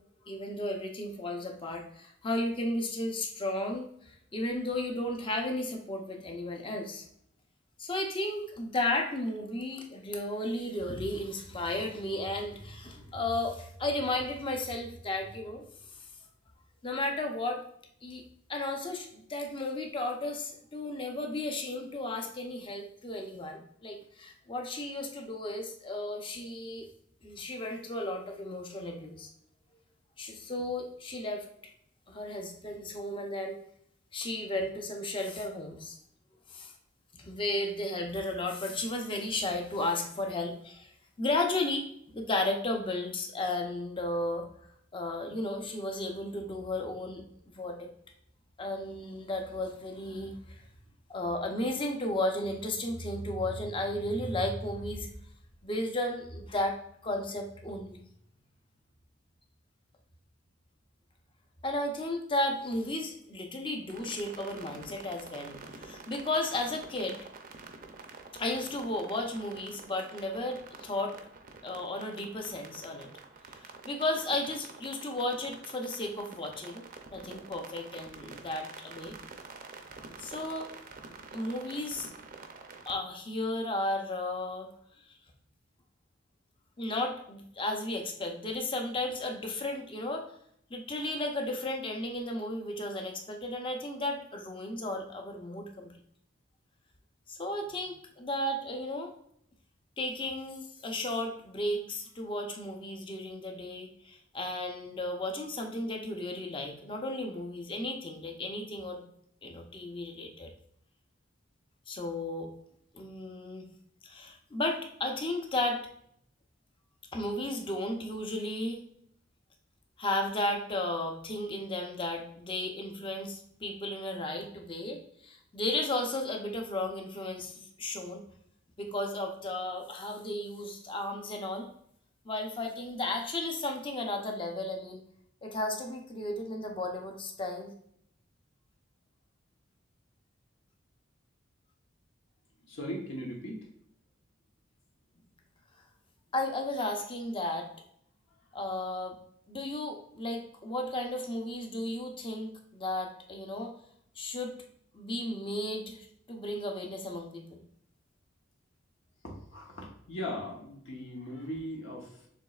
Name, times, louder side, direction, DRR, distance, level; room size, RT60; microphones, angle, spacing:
voice 1, 0.2-7.1 7.8-15.6 15.9-16.1 16.8-17.6 18.0-18.2 18.5-26.9 27.2-29.3 30.2-31.5 32.1-33.6 34.1-36.0 36.5-36.7 37.2-40.9 41.2-41.8 42.1-44.4 44.9-47.2 47.5-47.9 48.6-50.6 51.1-55.1 55.6-56.7 57.0-58.0 61.6-67.2 68.4-71.1 71.6-73.1 73.5-76.9 77.1-79.2 80.2-80.7 81.3-82.1 82.9-84.7 86.8-90.3 90.7-95.9 97.3-99.1 100.0-109.0 109.4-110.5 111.9-112.5 112.9-113.7 114.0-115.8 117.1-118.8 120.0-128.2 128.8-131.7 132.2-135.0 135.4-137.7 146.3-147.7 148.5-149.2 149.5-153.7 154.2-154.5 154.9-157.6, left 1 dB, 25° left, 3 dB, 0.7 m, -34 dB
sound 1, 63.9-82.9, right 4 dB, 45° right, 0.6 m, -48 dB
voice 2, 142.7-143.6 159.2-162.3, equal, 75° left, -1 dB, 1.0 m, -39 dB
7.0 x 3.1 x 2.4 m, 0.69 s
head